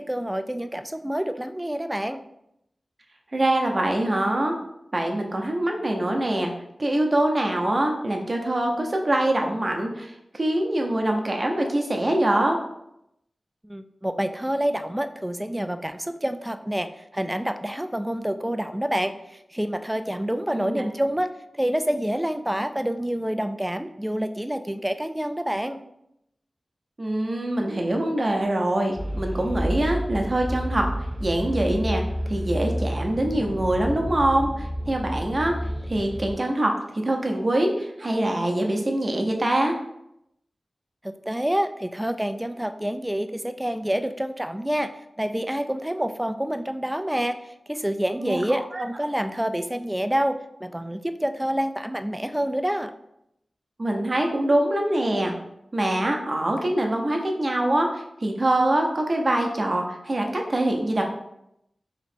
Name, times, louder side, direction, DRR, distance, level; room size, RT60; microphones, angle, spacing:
voice 1, 0.0-2.2 13.6-25.8 41.0-44.9 45.2-52.9, equal, 10° right, 9 dB, 0.3 m, -27 dB
voice 2, 3.3-4.5 4.9-6.5 6.8-12.6 20.5-20.8 27.0-30.9 31.2-32.0 32.3-35.5 35.9-36.8 37.0-39.7 48.2-48.4 48.7-48.8 53.8-55.3 55.7-61.0, right 1 dB, 45° right, 2 dB, 0.7 m, -24 dB
sound 1, 28.9-36.3, equal, 25° left, 0.9 m, -30 dB
3.1 x 2.9 x 4.3 m, 0.81 s
cardioid pair, 55°, 0 cm